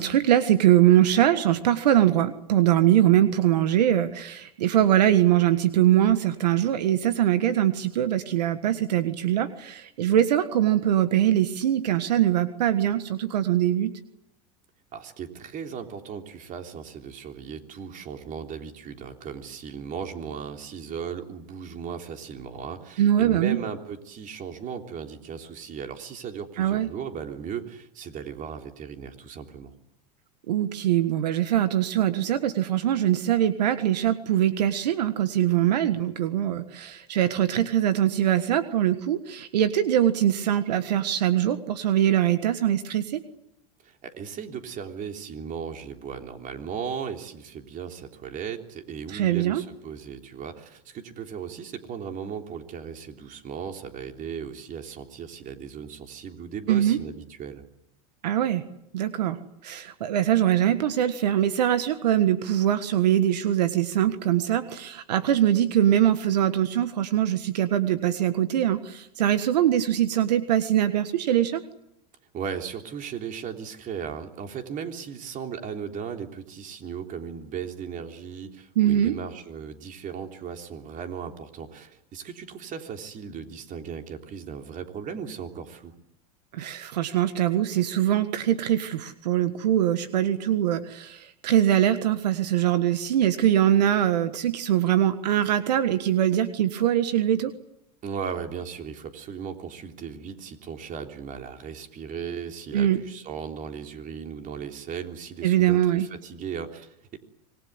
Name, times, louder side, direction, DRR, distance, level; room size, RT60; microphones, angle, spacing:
voice 1, 0.0-13.9 23.0-23.6 26.6-26.9 30.5-43.2 49.1-49.6 56.7-57.0 58.2-58.6 58.9-59.4 59.6-71.6 78.8-79.2 86.5-97.5 102.7-103.0 105.4-106.1, right 11 dB, 85° right, 11 dB, 1.6 m, -22 dB
voice 2, 14.9-29.7 43.8-57.6 72.3-85.9 98.0-107.2, right 7 dB, 40° right, 5 dB, 3.6 m, -37 dB
25.5 x 20.5 x 9.7 m, 0.79 s
supercardioid pair, 105°, 20 cm